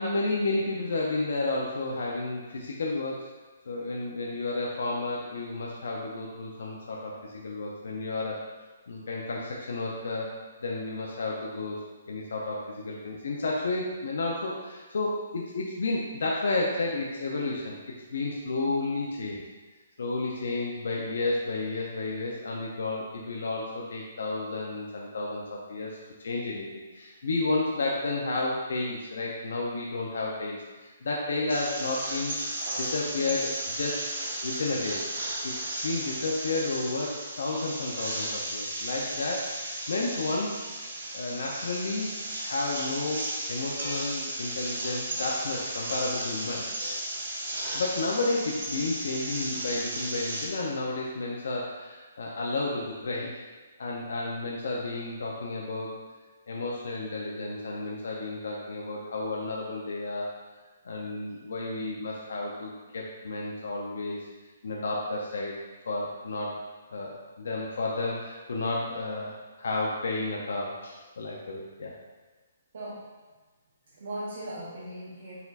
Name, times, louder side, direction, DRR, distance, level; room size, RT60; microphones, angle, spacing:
voice 1, 0.0-3.3 3.7-8.4 8.9-10.4 10.6-11.8 12.1-17.8 18.1-19.4 20.0-26.6 26.9-32.4 32.8-34.0 34.4-35.0 35.4-35.5 35.8-40.9 41.1-46.7 47.7-53.3 53.8-56.0 56.5-60.3 60.8-64.3 64.6-65.6 65.9-66.6 66.9-71.9, left 2 dB, 75° left, -3 dB, 0.6 m, -31 dB
sound 1, 31.5-50.5, right 1 dB, 85° right, 1.3 m, -34 dB
voice 2, 72.7-73.1 73.9-75.4, right 1 dB, 60° right, -6 dB, 0.8 m, -38 dB
4.1 x 4.0 x 2.4 m, 1.3 s
hypercardioid pair, 165°, 0 cm